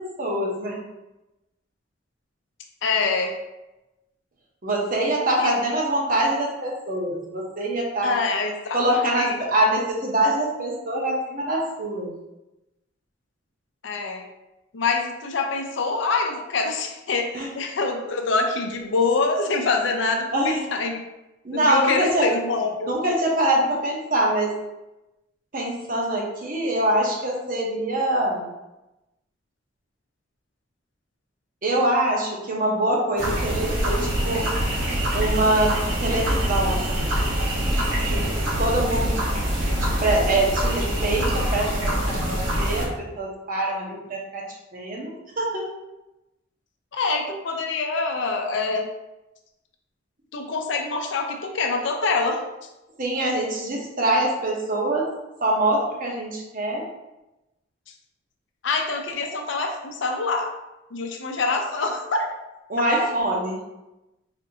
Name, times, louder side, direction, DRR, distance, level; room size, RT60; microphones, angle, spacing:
voice 1, 0.2-0.8 4.6-8.2 8.7-12.1 17.3-17.5 20.3-20.6 21.4-22.2 22.9-24.5 25.5-28.5 31.6-34.5 35.1-37.1 38.0-38.2 38.6-39.1 39.8-44.4 44.7-45.6 53.0-55.1 55.4-56.8 62.7-63.6, right 1 dB, 45° right, -2 dB, 0.8 m, -24 dB
voice 2, 2.8-3.4 5.4-5.5 8.0-9.4 13.8-14.2 14.7-21.0 21.5-23.0 46.9-48.9 50.3-52.4 58.6-60.5 60.9-62.3, left 3 dB, 65° left, 3 dB, 0.5 m, -25 dB
sound 1, 33.2-42.9, equal, 70° right, 1.0 m, -24 dB
4.2 x 2.7 x 2.7 m, 0.97 s
head